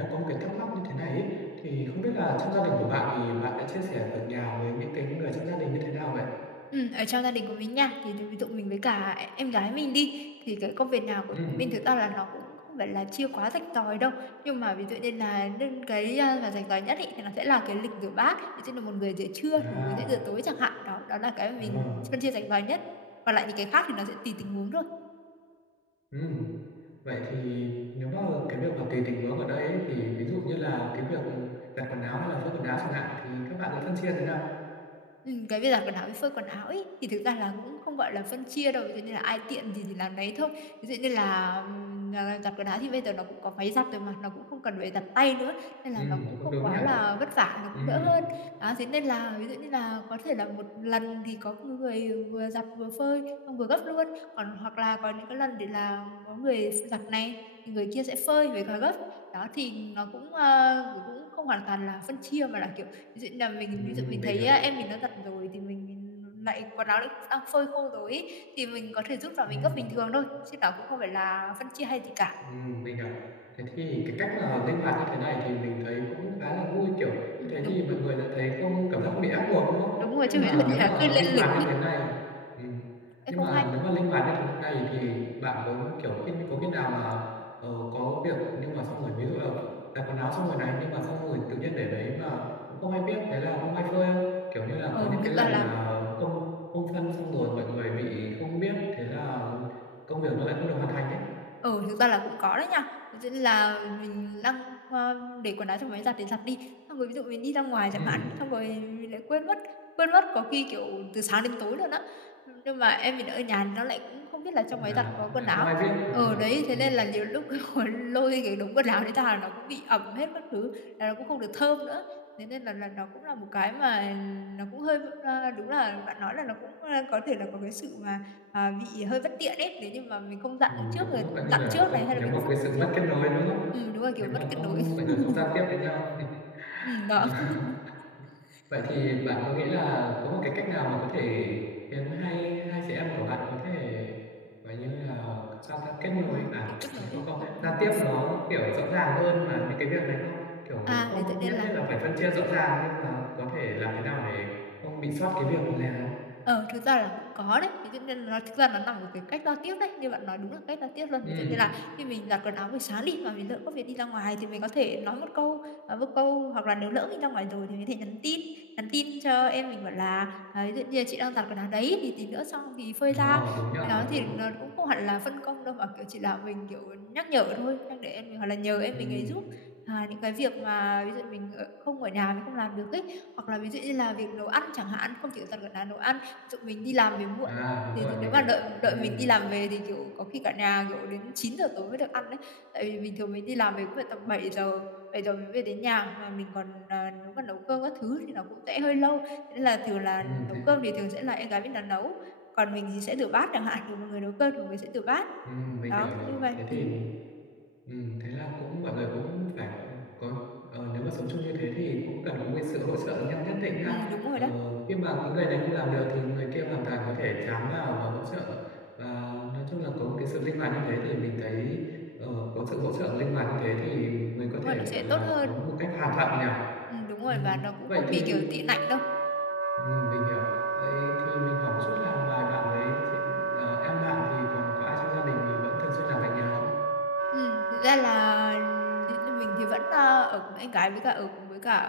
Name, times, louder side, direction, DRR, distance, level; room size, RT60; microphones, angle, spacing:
voice 1, 0.0-6.3 11.3-11.6 19.6-20.1 21.6-22.0 26.1-26.5 27.0-34.4 45.9-46.8 47.7-48.1 63.7-64.5 69.5-69.8 72.5-73.2 73.8-77.1 77.4-79.9 80.2-82.1 82.6-82.8 83.3-87.2 87.6-89.5 89.9-92.4 92.8-94.2 94.5-96.4 96.7-99.6 100.1-101.2 107.9-108.2 114.7-116.4 116.7-116.9 130.7-131.8 132.1-133.6 134.2-136.2 136.5-137.6 138.7-141.6 141.9-144.1 144.6-146.7 147.0-150.4 150.7-154.5 154.8-156.1 161.2-161.6 173.1-174.3 178.9-179.4 187.5-188.5 188.8-189.2 200.2-200.7 205.5-207.0 207.9-210.4 210.7-226.6 227.3-227.6 227.9-228.7 229.8-230.4 230.8-236.7, left 1 dB, 80° left, 0 dB, 6.5 m, -30 dB
voice 2, 6.7-22.8 23.3-24.9 35.2-48.3 48.6-54.1 54.4-57.3 57.7-59.0 59.3-70.3 70.6-72.3 77.4-77.8 80.0-81.6 83.4-83.6 94.9-95.7 101.6-102.9 103.1-106.6 106.9-109.6 110.0-115.7 116.1-120.7 121.0-122.0 122.4-128.2 128.5-132.3 132.6-132.9 133.7-135.4 136.8-137.8 146.3-147.8 150.9-151.7 156.5-165.6 165.9-168.5 168.8-173.5 173.8-179.4 179.9-183.2 183.5-187.6 187.9-194.9 195.1-202.1 202.6-205.2 205.9-206.9 213.8-214.5 224.4-225.6 226.9-229.0 237.3-241.8, left 4 dB, 55° left, 13 dB, 1.0 m, -29 dB
Wind instrument woodwind instrument, 228.7-240.3, right 4 dB, 85° right, 1.0 m, -30 dB
24.5 x 20.0 x 9.1 m, 2.1 s
head